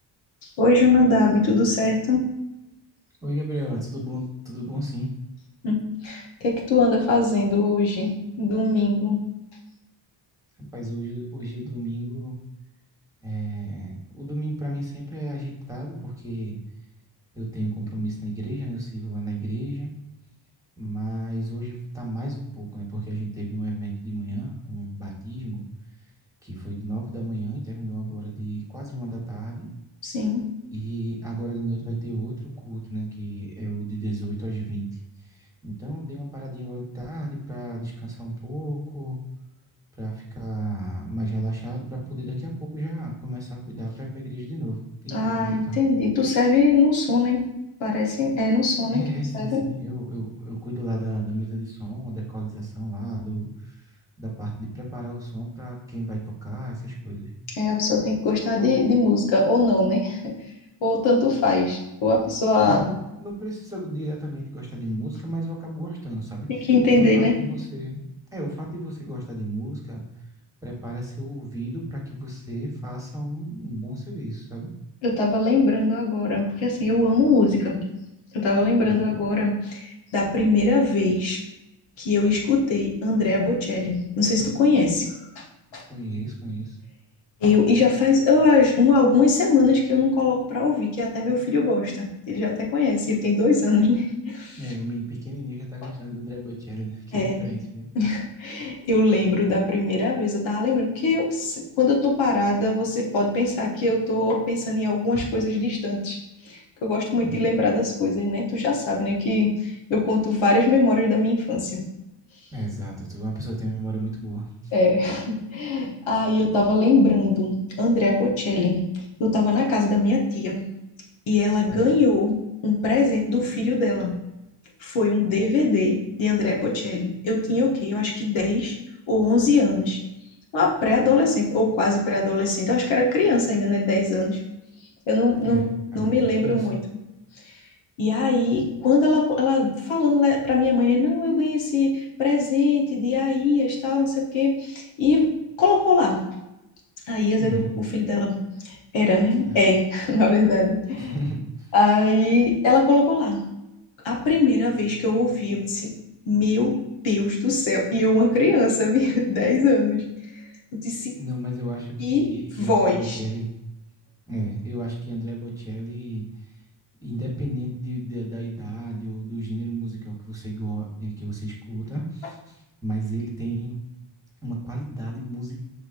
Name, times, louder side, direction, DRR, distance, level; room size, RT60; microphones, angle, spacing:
voice 1, 0.6-2.2 5.6-8.1 8.4-9.2 30.0-30.5 45.1-47.4 47.8-49.0 49.3-49.6 57.6-60.2 60.8-62.8 66.5-67.4 75.0-77.8 78.3-81.4 82.0-85.0 85.4-85.5 85.7-85.8 87.4-94.6 97.1-97.4 97.9-106.2 106.5-109.5 109.9-111.8 114.7-118.8 119.2-120.6 121.3-122.4 122.6-124.1 124.8-128.7 129.1-130.0 130.5-134.4 135.1-135.7 135.9-136.8 138.0-145.2 145.6-146.2 147.1-148.3 148.6-151.1 151.7-153.4 154.0-155.9 156.3-156.8 157.0-160.0 160.7-161.1 162.0-162.3 162.6-163.2, left 3 dB, 75° left, -2 dB, 1.2 m, -21 dB
voice 2, 3.2-5.1 10.7-12.4 13.2-16.6 17.3-19.9 20.8-25.6 26.4-29.7 30.7-34.9 35.3-39.2 39.9-45.8 48.9-57.3 62.6-68.0 68.3-70.0 70.6-74.7 78.8-79.0 85.9-86.8 94.6-97.9 107.2-107.4 112.5-114.7 121.7-121.8 135.4-136.7 147.4-147.7 149.4-149.6 151.0-151.7 161.1-163.5 164.3-166.2 167.0-173.8 174.4-175.6, right 1 dB, 5° right, -3 dB, 1.3 m, -32 dB
5.8 x 3.4 x 2.5 m, 0.91 s
cardioid pair, 85°, 46 cm